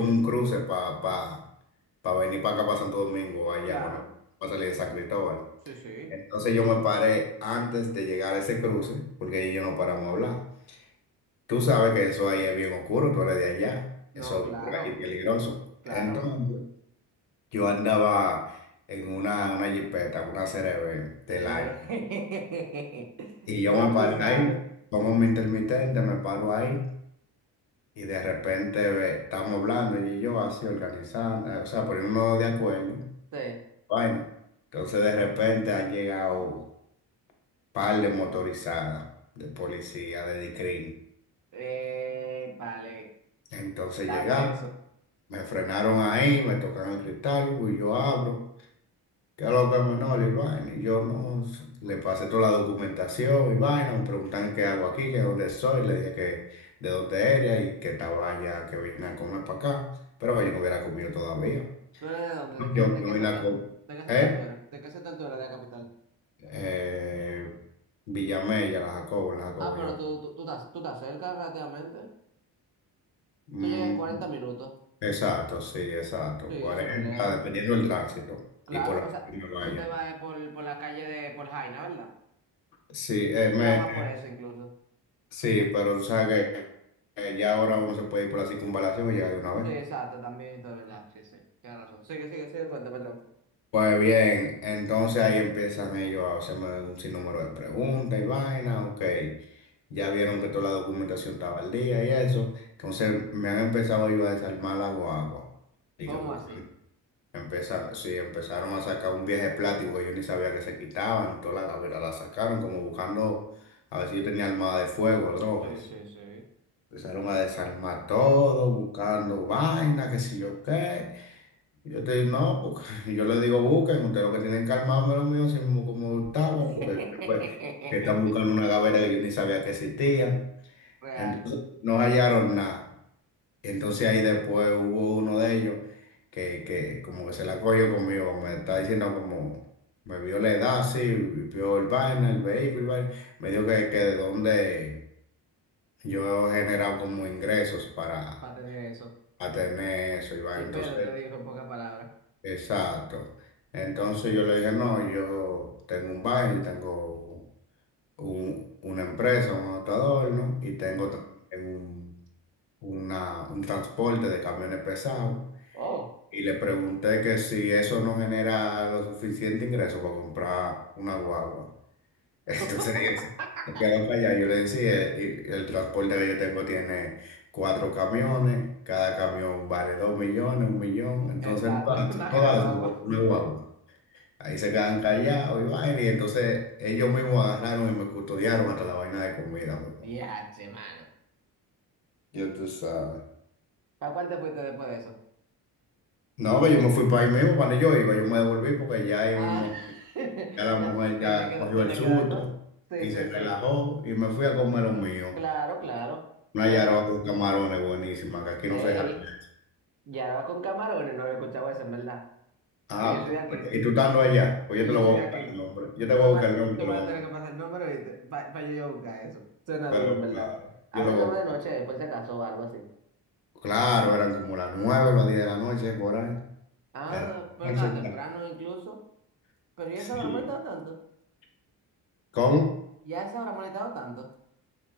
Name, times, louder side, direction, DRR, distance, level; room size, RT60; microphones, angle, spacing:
voice 1, 0.0-1.4 2.0-4.0 4.4-5.4 6.1-10.4 11.5-13.9 14.2-15.6 15.9-16.6 17.5-18.6 18.9-21.6 23.5-24.5 24.9-26.9 28.0-33.0 33.9-34.2 34.7-36.6 37.7-39.0 39.4-40.9 43.5-44.6 45.3-48.4 49.4-59.9 60.2-61.7 62.6-63.6 64.1-64.3 66.4-67.5 68.1-69.9 73.5-74.2 75.0-78.4 78.7-79.0 79.3-79.8 82.9-84.0 85.3-86.6 87.2-89.7 93.7-99.3 99.9-105.4 106.0-106.3 107.3-113.4 113.9-115.7 116.9-121.4 121.8-127.0 127.3-127.4 127.9-130.5 130.8-130.9 131.2-131.6 131.8-132.8 133.6-135.8 136.4-139.6 140.1-145.0 146.0-148.4 149.4-151.1 152.4-153.2 153.7-157.4 158.2-161.2 161.5-162.1 162.8-165.4 166.3-171.7 172.5-173.1 173.8-183.6 184.4-190.0 192.3-193.2 196.4-199.7 200.6-202.5 203.0-205.4 206.5-209.1 212.9-213.2 213.7-217.1 219.9-220.6 220.9-221.3 223.6-226.4 227.1-227.3 227.6-228.1 230.0-230.4 232.3-232.7, left 3 dB, 75° left, 4 dB, 0.7 m, -27 dB
voice 2, 3.6-4.1 5.7-6.1 14.1-14.9 15.8-16.2 21.3-24.6 33.3-33.6 41.5-43.1 44.1-44.7 62.0-63.5 63.9-65.9 69.6-72.1 73.6-74.7 76.5-77.3 78.7-79.2 79.6-82.1 83.5-84.7 89.6-93.2 106.1-106.6 115.6-116.4 126.6-128.1 131.0-131.4 148.4-149.1 150.6-152.1 160.8-161.2 165.7-166.1 172.6-173.0 173.4-173.8 181.4-182.9 190.0-191.1 194.0-195.1 199.4-200.9 201.2-202.5 202.9-203.5 205.4-206.2 206.7-207.0 208.7-209.2 210.1-212.2 213.0-213.7 214.8-215.5 216.2-216.4 216.8-220.5 220.9-222.8 226.9-229.0 229.8-231.0 233.1-234.3, right 4 dB, 45° right, 4 dB, 0.5 m, -35 dB
2.9 x 2.2 x 2.3 m, 0.73 s
supercardioid pair, 60°, 44 cm